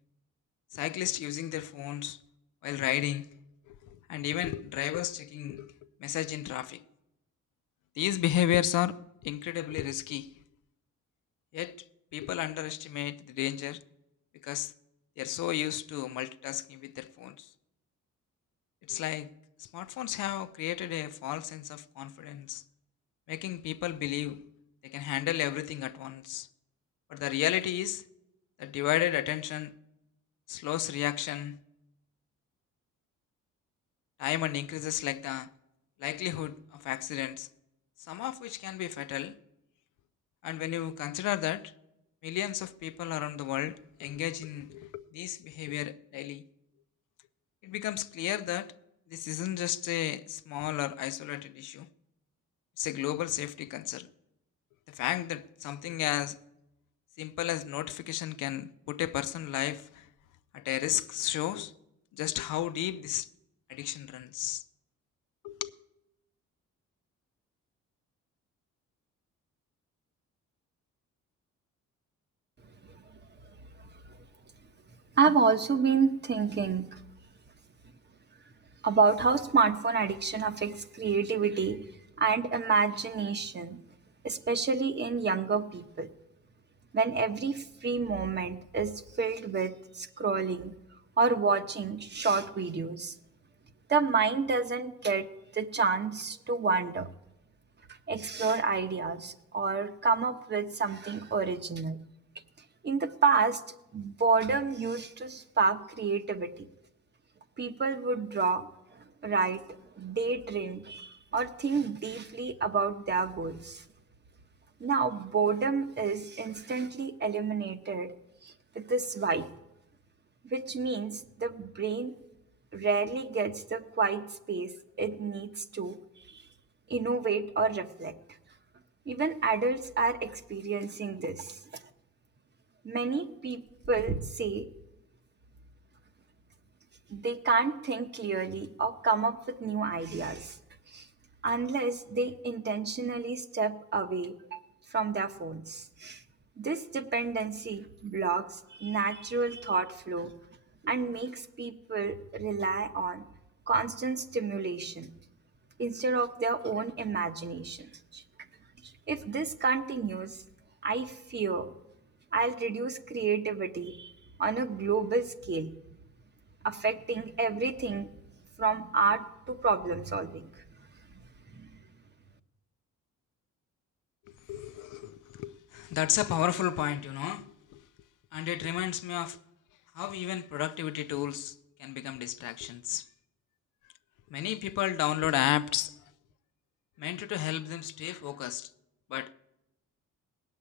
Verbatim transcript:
cyclists using their phones while riding, and even drivers checking message in traffic. These behaviors are incredibly risky, yet people underestimate the danger because they are so used to multitasking with their phones. It's like smartphones have created a false sense of confidence, making people believe they can handle everything at once. But the reality is that divided attention slows reaction time and increases like the likelihood of accidents, some of which can be fatal. And when you consider that millions of people around the world engage in this behavior daily, it becomes clear that this isn't just a small or isolated issue, it's a global safety concern. The fact that something as simple as notification can put a person's life at a risk shows just how deep this addiction runs. I've also been thinking about how smartphone addiction affects creativity and imagination, especially in younger people. When every free moment is filled with scrolling or watching short videos, the mind doesn't get the chance to wander, explore ideas, or come up with something original. In the past, boredom used to spark creativity. People would draw, write, daydream, or think deeply about their goals. Now, boredom is instantly eliminated with a swipe, which means the brain rarely gets the quiet space it needs to innovate or reflect. Even adults are experiencing this. Many people say they can't think clearly or come up with new ideas unless they intentionally step away from their phones. This dependency blocks natural thought flow and makes people rely on constant stimulation instead of their own imagination. If this continues, I fear I'll reduce creativity on a global scale, affecting everything from art to problem solving. That's a powerful point, you know, and it reminds me of how even productivity tools can become distractions. Many people download apps meant to help them stay focused, but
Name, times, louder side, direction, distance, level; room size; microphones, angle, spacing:
voice 1, 0.7-2.2 2.6-3.3 3.7-5.7 6.0-6.8 8.0-10.3 11.5-11.7 12.1-13.8 14.4-14.7 15.2-17.5 18.9-19.3 19.6-22.6 23.3-24.5 24.8-26.5 27.1-28.0 28.6-29.8 30.5-31.6 34.2-35.5 36.0-37.5 38.1-39.4 40.4-41.7 42.2-46.4 47.6-48.7 49.1-51.9 52.8-54.1 54.9-56.4 57.2-60.1 60.5-61.7 62.1-63.3 63.7-64.6 65.4-65.7 174.3-177.8 178.3-179.4 179.9-183.1 184.3-186.0 187.0-188.7 189.1-189.3, left 13 dB, 85° left, 0.7 m, -33 dB
voice 2, 75.1-77.0 78.8-81.8 82.2-83.8 84.2-86.1 86.9-90.7 91.2-93.1 93.9-95.3 95.5-97.1 98.1-102.0 102.8-103.6 103.9-106.7 107.6-108.7 108.9-109.6 110.0-113.8 114.8-118.1 118.4-119.4 120.4-122.2 122.7-124.7 125.0-126.0 126.3-126.4 126.9-128.1 129.1-131.6 132.8-134.7 137.1-140.6 140.9-141.1 141.4-144.6 144.9-146.2 146.6-150.3 150.8-153.2 153.7-155.1 155.8-158.2 158.8-160.4 160.8-161.7 162.3-164.1 164.4-165.7 166.6-168.1 168.6-170.5 171.5-171.7, right 4 dB, 35° right, 1.1 m, -29 dB
18.0 x 7.5 x 9.9 m
cardioid pair, 90°, 30 cm